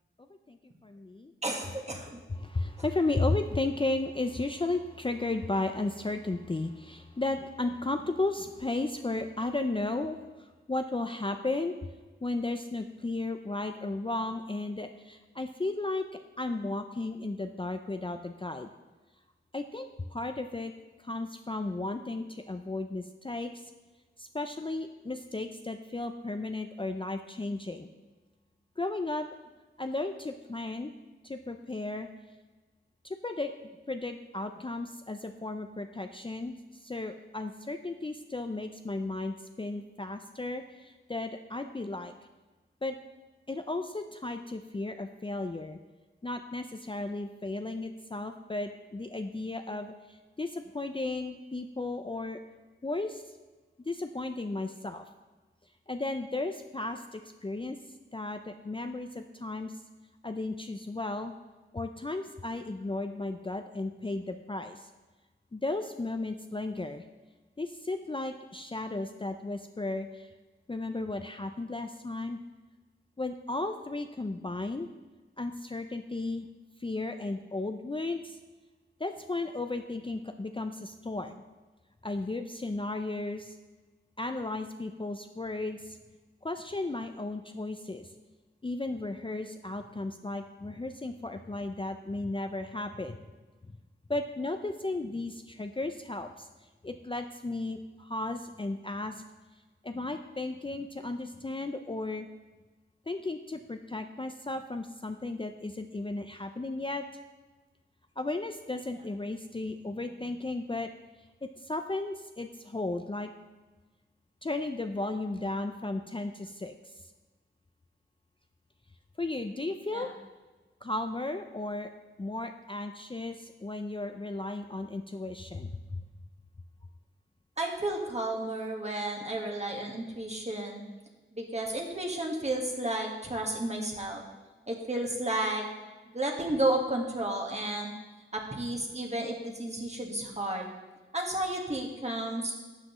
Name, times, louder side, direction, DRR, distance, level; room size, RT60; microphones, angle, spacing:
voice 1, 0.2-1.3 2.3-11.7 12.2-16.1 16.4-18.7 19.5-20.7 21.0-23.7 24.2-27.9 28.8-29.3 29.8-30.9 31.2-32.1 33.0-33.5 33.9-42.1 42.8-43.0 43.5-45.8 46.2-52.4 52.8-53.3 53.9-55.1 55.9-57.8 58.1-59.8 60.2-61.3 61.7-64.9 65.5-67.0 67.6-70.3 70.7-72.4 73.2-74.9 75.4-76.5 76.8-78.4 79.0-81.4 82.0-83.6 84.2-86.0 86.4-88.1 88.6-93.3 94.1-96.5 96.8-99.2 99.8-102.3 103.1-107.0 108.2-110.9 111.6-113.3 114.4-116.9 119.2-120.1 120.8-121.9 122.2-126.0, left 2 dB, 25° left, 6 dB, 0.4 m, -34 dB
voice 2, 1.4-2.2 119.9-120.1 127.6-130.8 131.3-134.2 134.7-135.6 136.1-138.0 138.3-140.7 141.1-142.5, right 1 dB, 30° right, 0 dB, 1.6 m, -32 dB
12.0 x 7.6 x 3.1 m, 1.2 s
wide cardioid pair, 60°, 21 cm